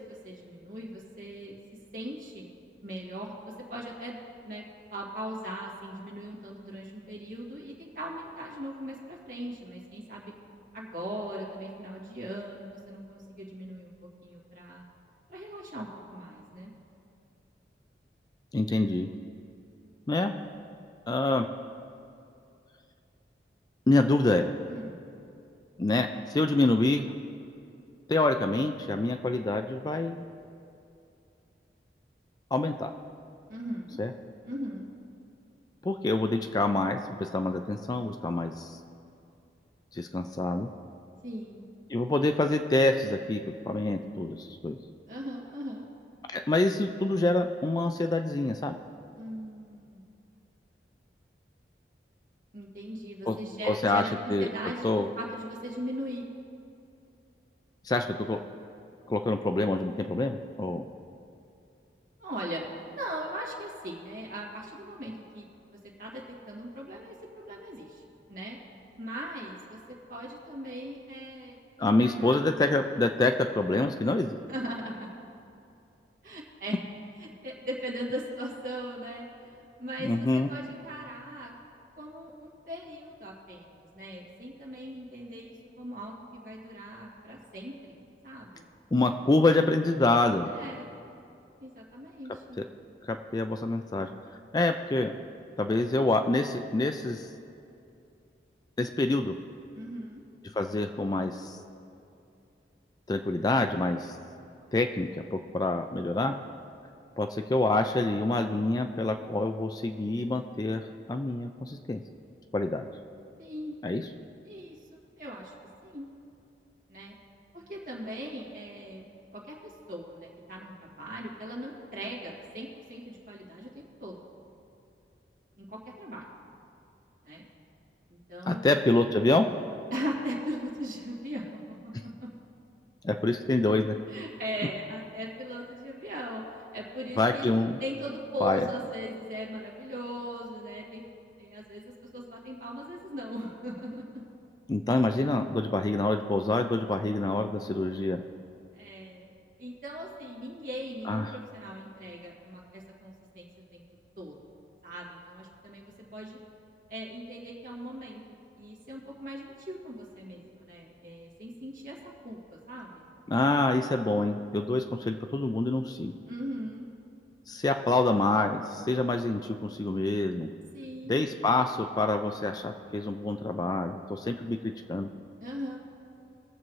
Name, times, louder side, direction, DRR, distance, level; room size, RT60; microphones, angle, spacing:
voice 1, 0.0-1.6 1.9-2.5 2.8-4.2 4.4-4.6 4.9-10.3 10.7-13.9 14.2-14.8 15.3-16.7 24.7-25.0 33.5-34.0 34.4-34.9 41.2-41.6 45.1-45.8 49.2-50.0 52.5-54.1 54.4-56.2 62.2-62.7 62.9-65.5 66.0-68.0 68.3-68.6 69.0-69.8 70.1-72.4 74.5-75.1 76.2-76.8 77.2-81.5 82.0-87.9 88.2-88.6 90.5-90.9 91.6-92.6 99.7-100.2 113.4-113.8 114.4-115.5 115.8-116.1 116.9-117.2 117.5-119.0 119.3-124.2 125.6-126.3 127.2-127.4 128.1-128.7 129.9-132.3 134.1-137.5 137.8-141.0 141.4-141.8 142.1-144.2 148.7-149.3 149.6-153.8 154.2-154.4 154.8-156.4 156.9-158.2 158.6-162.0 162.2-163.0 166.3-166.9 170.7-171.3 175.4-175.8, equal, 50° right, -4 dB, 2.2 m, -39 dB
voice 2, 18.5-19.1 20.1-20.3 21.1-21.5 23.9-24.5 25.8-27.1 28.1-30.2 32.5-32.9 34.0-34.1 35.8-38.8 39.9-40.7 41.9-43.4 43.7-44.8 46.3-48.8 53.3-53.4 53.6-54.0 54.3-54.5 54.8-55.1 57.8-58.4 59.1-60.9 71.8-74.4 80.0-80.5 88.9-90.5 92.6-92.7 93.1-94.1 94.5-95.2 95.6-97.3 98.8-99.4 100.5-101.6 103.1-104.2 104.7-106.3 107.2-112.0 112.5-112.8 113.8-114.1 128.5-129.5 133.0-133.9 137.2-137.8 138.4-138.7 144.7-148.2 151.0-151.4 163.3-166.1 167.5-170.5 171.0-175.1, left 2 dB, 20° left, 7 dB, 0.3 m, -27 dB
21.5 x 7.3 x 3.1 m, 2.6 s
head